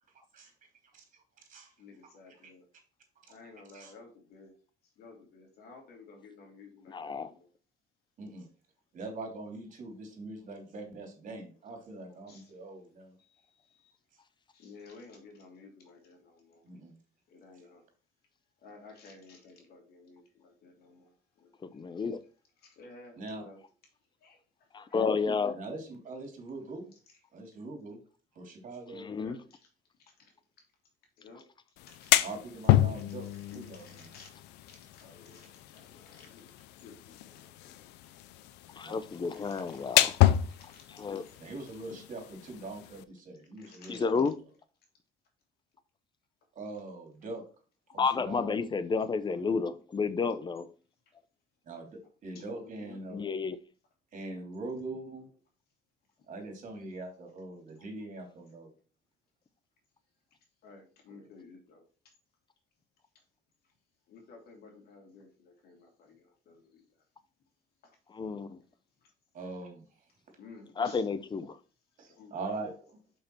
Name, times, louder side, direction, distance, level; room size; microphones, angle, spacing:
voice 1, 1.8-2.6 3.3-4.5 5.0-7.5 12.3-12.5 13.2-13.9 14.5-16.6 17.3-17.8 18.6-21.5 22.6-23.6 24.2-25.1 25.4-25.7 29.1-29.7 30.2-30.3 31.2-31.4 31.9-32.3 32.9-33.0 33.3-34.3 34.7-37.8 39.3-40.9 41.2-41.3 43.6-44.0 52.3-53.0 60.6-61.8 64.1-66.8 67.8-68.0 69.0-69.1 70.4-71.1 72.1-72.3, left 4 dB, 65° left, 2.7 m, -54 dB
voice 2, 6.9-7.3 21.6-22.2 24.7-25.5 28.9-29.4 38.8-40.1 41.0-41.2 43.9-44.3 48.0-50.7 53.1-53.6 68.1-68.6 70.8-71.6, left 5 dB, 25° left, 0.7 m, -31 dB
voice 3, 8.9-13.2 16.6-17.0 23.2-23.4 25.5-26.9 27.3-28.0 28.3-29.1 32.2-33.3 33.5-34.1 38.8-39.0 41.4-44.2 46.5-47.4 47.9-48.7 51.6-53.2 54.1-55.3 56.3-58.7 61.1-61.3 69.3-69.9 72.0-73.0, right 2 dB, 50° right, 3.0 m, -42 dB
sound 1, 31.8-43.0, left 14 dB, 90° left, 0.5 m, -30 dB
5.7 x 5.5 x 4.5 m
cardioid pair, 110°, 17 cm